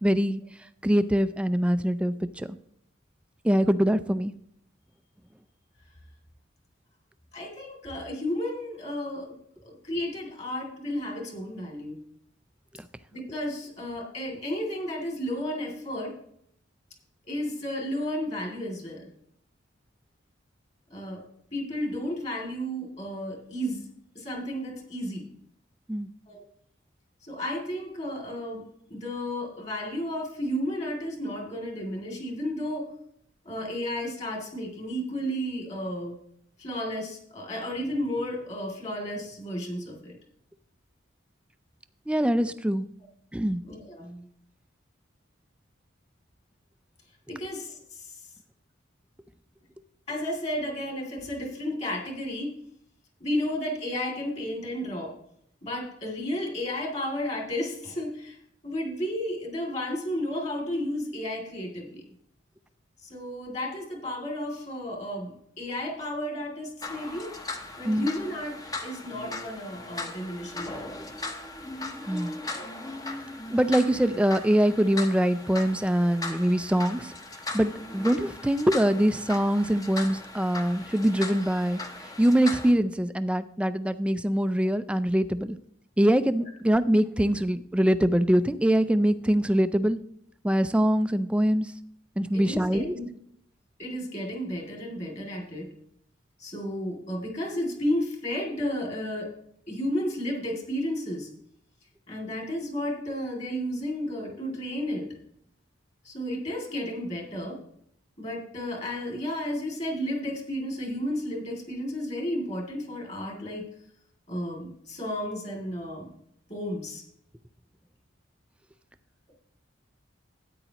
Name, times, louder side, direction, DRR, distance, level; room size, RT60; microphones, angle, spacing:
voice 1, 0.0-0.4 0.8-2.5 3.4-4.3 25.9-26.1 42.1-42.9 43.3-43.6 67.8-68.1 72.1-72.4 73.5-77.1 77.5-81.8 82.2-85.6 86.0-90.0 90.4-91.7 92.2-92.9, equal, 5° right, 12 dB, 0.3 m, -23 dB
voice 2, 7.3-9.3 9.6-12.0 13.1-16.2 17.3-19.1 20.9-21.2 21.5-23.8 24.1-25.2 26.3-26.4 27.2-28.6 28.9-32.9 33.4-36.2 36.6-40.1 43.6-44.2 47.3-48.1 50.1-52.5 53.2-55.1 55.6-58.4 58.6-62.0 63.0-67.3 67.8-71.0 72.5-72.7 92.3-93.1 93.8-95.7 96.4-99.3 99.7-101.3 102.1-105.1 106.0-107.6 108.2-113.6 114.3-116.1 116.5-117.0, left 1 dB, 35° left, 1 dB, 2.6 m, -32 dB
sound 1, 66.8-82.7, left 2 dB, 20° left, 0.8 m, -38 dB
13.0 x 9.2 x 3.0 m, 0.70 s
head